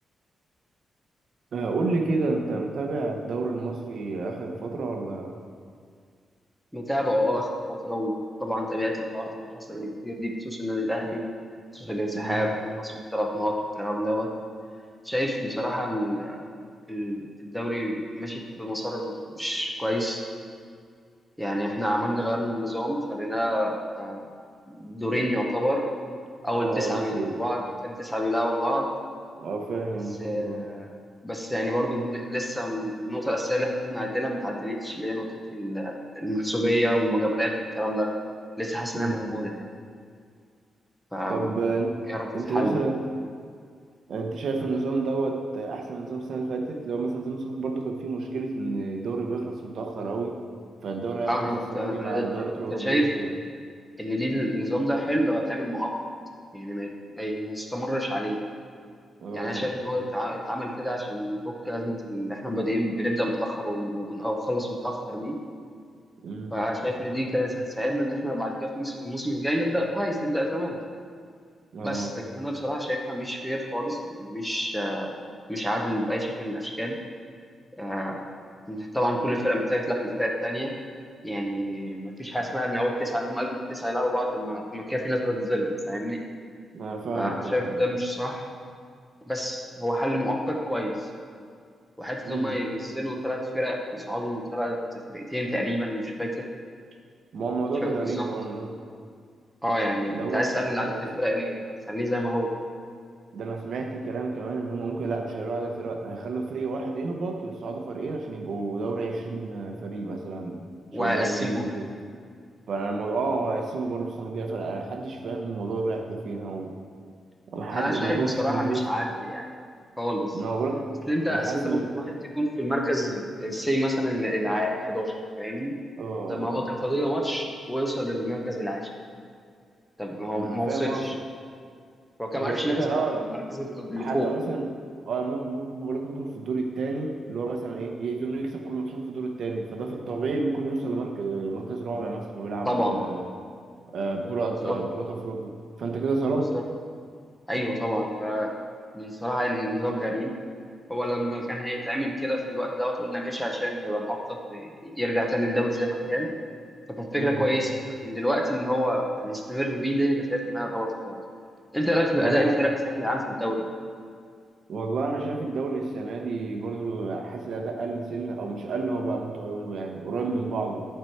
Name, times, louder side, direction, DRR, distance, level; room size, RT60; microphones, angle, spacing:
voice 1, 1.5-5.3 12.1-12.5 26.6-27.4 29.3-30.6 38.9-39.4 41.3-42.0 42.3-43.1 44.1-50.4 50.8-53.3 59.2-59.7 66.2-66.6 71.7-72.1 86.7-87.7 92.2-92.7 97.3-98.8 100.1-100.5 100.8-101.0 103.3-110.6 110.9-111.9 112.7-116.7 117.5-118.8 120.3-120.9 121.3-121.9 126.0-126.5 130.3-131.2 132.3-133.2 134.0-134.7 135.1-143.3 143.9-145.5 145.8-146.6 147.5-147.6 157.2-157.6 162.2-162.6 164.7-170.9, right 3 dB, 55° right, 3 dB, 0.7 m, -30 dB
voice 2, 6.7-11.2 11.7-14.3 15.0-16.4 16.9-20.2 21.4-24.3 24.7-25.8 26.4-28.9 30.2-30.9 31.2-38.1 38.6-39.7 41.1-41.5 42.1-42.8 51.3-52.3 52.7-53.1 54.0-55.9 56.5-58.4 59.3-65.4 66.5-70.8 71.8-75.1 75.5-77.0 77.8-78.2 78.7-80.7 81.2-86.2 87.1-88.4 89.3-91.1 92.0-94.8 95.1-96.3 97.8-98.3 99.6-101.6 101.9-102.5 110.9-111.6 117.7-119.4 120.0-120.4 121.1-125.8 126.3-128.9 130.0-131.1 132.2-134.3 142.6-143.0 144.6-144.8 146.5-146.6 147.5-148.5 148.9-150.3 150.9-156.3 157.0-161.2 161.7-163.6, equal, ahead, 0 dB, 0.7 m, -28 dB
10.5 x 4.5 x 4.5 m, 2.1 s
wide cardioid pair, 180°, 0 cm